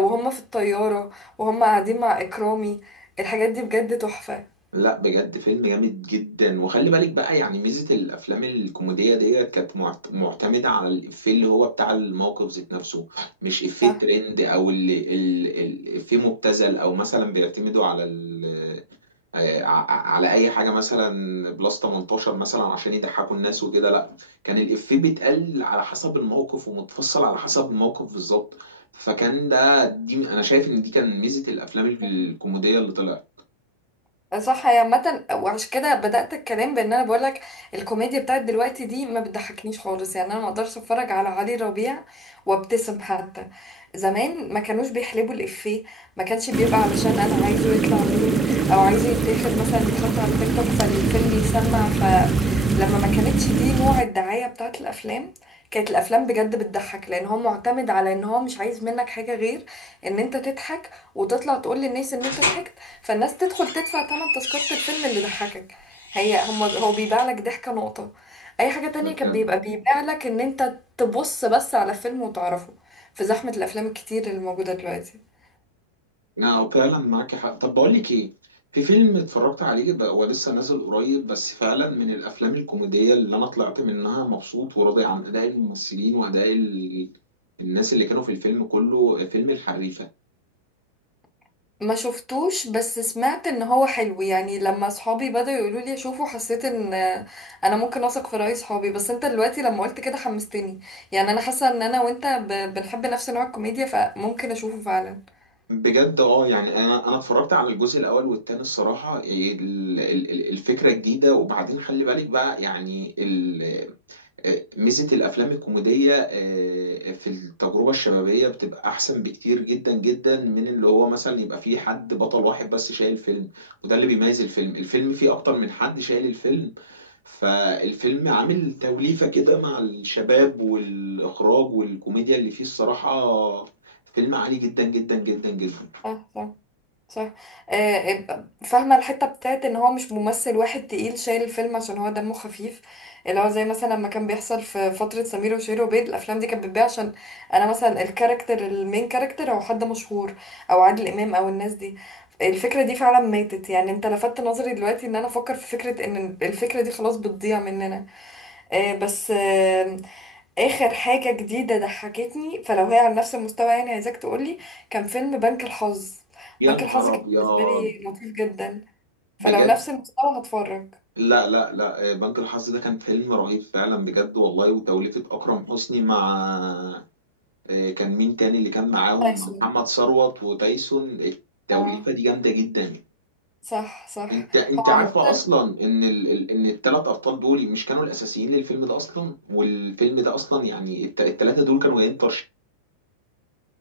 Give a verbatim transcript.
وهم في الطيارة وهم قاعدين مع إكرامي. الحاجات دي بجد تحفة. لا بجد فيلم جامد جدا. وخلي بالك بقى يعني ميزة الافلام الكوميدية ديت كانت معت- معتمدة على الافيه اللي هو بتاع الموقف ذات نفسه، مش افيه صح. ترند او اللي ال- ال- الافيه مبتذل، او مثلا بيعتمدوا على ال آه، ع- على اي حاجة مثلا بلس تمنتاشر مثلا عشان يضحكوا الناس وكده. لا، كان الافيه بيتقال على حسب الموقف ومتفصل على حسب الموقف بالظبط. فكان ده دي انا شايف ان دي كان ميزة الافلام الكوميدية اللي طلعت. صح يا عامة، وعشان كده بدأت الكلام بان انا بقولك الكوميديا بتاعت دلوقتي دي ما بتضحكنيش خالص. يعني انا ما اقدرش اتفرج على علي ربيع وابتسم حتى. زمان ما كانوش بيحلبوا الإفيه، ما كانش بيبقى علشان انا عايزه يطلع ميم او عايزه يتاخد مثلا يتحط على التيك توك فالفيلم يسمع. فلما ما كانتش دي نوع الدعاية بتاعت الافلام، كانت الافلام بجد بتضحك، لان هو معتمد على ان هو مش عايز منك حاجة غير ان انت تضحك وتطلع تقول للناس ان انت ضحكت، فالناس تدخل تدفع تمن تذكرة الفيلم اللي ضحكك. هي هم هو بيبيع لك ضحكة نقطة. اي حاجة تانية كان بيبقى بيبيع لك ان انت تبص بس على فيلم وتعرفه في زحمة الافلام الكتير اللي موجودة دلوقتي. اه فعلا معاك حق. طب بقول لك ايه، في فيلم اتفرجت عليه بقى هو لسه نازل قريب، بس فعلا من الافلام الكوميديه اللي انا طلعت منها مبسوط وراضي عن اداء الممثلين واداء ال... الناس اللي كانوا في الفيلم كله، فيلم الحريفه. ما شفتوش بس سمعت ان هو حلو. يعني لما صحابي بدأوا يقولوا لي اشوفه حسيت ان انا ممكن اثق في رأي صحابي. بس انت دلوقتي لما قلت كده حمستني. يعني انا حاسة ان انا وانت ب- بنحب نفس نوع الكوميديا فممكن اشوفه فعلا. بجد اه يعني انا انا اتفرجت على الجزء الاول والتاني الصراحه، ال- ال- ال- الفكره جديده. وبعدين خلي بالك بقى يعني ال- ميزه الافلام الكوميديه آه، في التجربه الشبابيه بتبقى احسن بكتير جدا جدا من اللي هو مثلا يبقى فيه حد بطل واحد بس شايل الفيلم. وده اللي بيميز الفيلم. الفيلم فيه اكتر من حد شايل الفيلم، فالفيلم عامل توليفه كده مع الشباب والاخراج والكوميديا اللي فيه الصراحه. فيلم عالي جدا جدا جدا جدا. اه صح. صح. آه، فاهمة الحتة بتاعت ان هو مش ممثل واحد تقيل شايل الفيلم عشان هو دمه خفيف. اللي هو زي مثلا لما كان بيحصل في فترة سمير وشهير وبير، الافلام دي كانت بتبيع عشان انا مثلا الكاركتر المين كاركتر او حد مشهور او عادل امام او الناس دي. الفكرة دي فعلا ماتت. يعني انت لفتت نظري دلوقتي ان انا افكر في فكرة ان الفكرة دي خلاص بتضيع مننا. آه، بس آه، اخر حاجة جديدة ضحكتني، فلو هي على نفس المستوى يعني عايزاك تقولي، كان فيلم بنك الحظ. يا بنك الحظ نهار كان بالنسبة ابيض. لي لطيف جدا. فلو بجد. نفس المستوى هتفرج. لا لا لا، بنك الحظ ده كان فيلم رهيب فعلا بجد والله. وتوليفة أكرم حسني مع آه، كان مين تاني اللي كان معاهم، مع تايسون. محمد ثروت وتايسون. اه التوليفة دي جامدة جدا. صح صح. انت هو انت عارفة عامة اصلا ان ال... ال- ان الثلاث ابطال دول مش كانوا الاساسيين للفيلم ده اصلا، والفيلم ده اصلا يعني الت- الثلاثة دول كانوا جايين طرش.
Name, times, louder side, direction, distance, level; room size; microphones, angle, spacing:
voice 1, 0.0-4.4 13.8-14.0 32.2-32.3 34.3-75.1 91.8-105.2 136.0-136.6 137.1-166.1 166.4-168.8 169.4-170.9 179.2-179.7 181.7-182.0 183.7-184.4 184.8-185.4, left 1 dB, 5° left, 0.7 m, -24 dB
voice 2, 4.7-18.8 19.3-33.2 69.0-69.5 76.4-78.3 78.7-87.1 87.6-90.1 105.7-133.7 134.1-135.9 166.6-167.9 169.4-169.7 171.2-177.0 177.7-181.4 181.7-183.0 184.3-192.4, right 1 dB, 80° right, 0.6 m, -21 dB
sound 1, 46.5-54.0, right 4 dB, 15° right, 0.3 m, -21 dB
sound 2, 62.2-62.6 63.3-65.5 66.0-67.3, left 3 dB, 80° left, 0.9 m, -28 dB
4.1 x 2.2 x 2.4 m
figure-of-eight pair, 90°, 0 cm